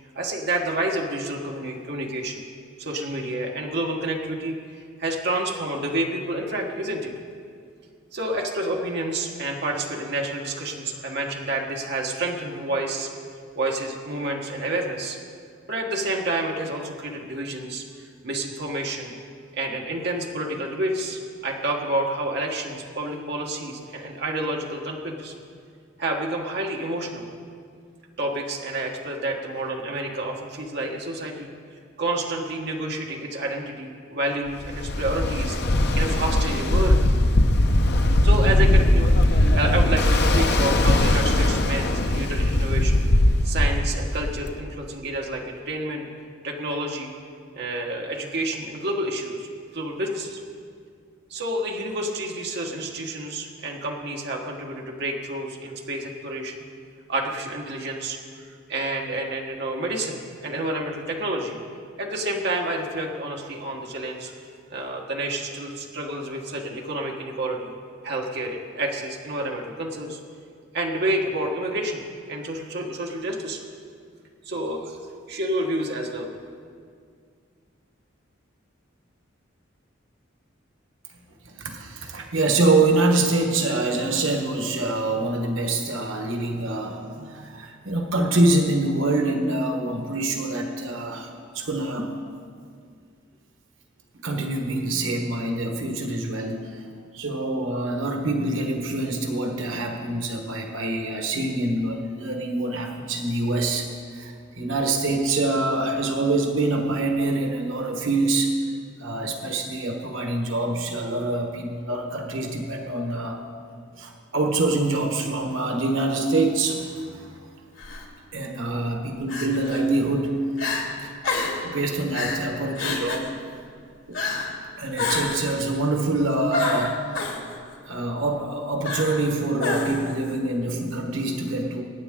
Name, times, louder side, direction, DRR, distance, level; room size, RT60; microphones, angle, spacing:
voice 1, 0.1-2.4 2.8-4.6 5.0-7.1 8.1-13.1 13.5-15.2 15.7-17.8 18.2-19.1 19.5-25.3 26.0-27.2 28.2-31.5 32.0-35.6 35.9-37.0 38.2-43.0 43.4-46.0 46.4-47.1 47.5-49.5 49.7-50.4 51.3-56.6 57.1-61.6 62.0-64.3 64.7-67.7 68.0-70.2 70.7-72.0 72.3-73.6 74.5-75.0 75.3-76.3, right 1 dB, 55° right, 0 dB, 1.4 m, -29 dB
Ocean, 34.6-44.5, left 1 dB, 55° left, 0.8 m, -20 dB
voice 2, 81.5-92.2 94.2-96.8 97.1-108.5 109.0-113.4 113.9-117.4 118.3-120.4 121.0-121.1 121.6-123.3 124.1-124.2 124.8-127.0 127.9-131.8, right 2 dB, 90° right, 3 dB, 1.3 m, -25 dB
Crying sobbing, 117.8-118.0 119.3-119.8 120.2-120.3 120.6-120.8 121.2-121.6 122.1-122.4 122.8-123.3 124.1-124.5 125.0-125.5 126.5-127.4 128.8-129.3 129.6-130.1, left 3 dB, 85° left, 2.6 m, -27 dB
23.5 x 9.5 x 3.7 m, 2.2 s
head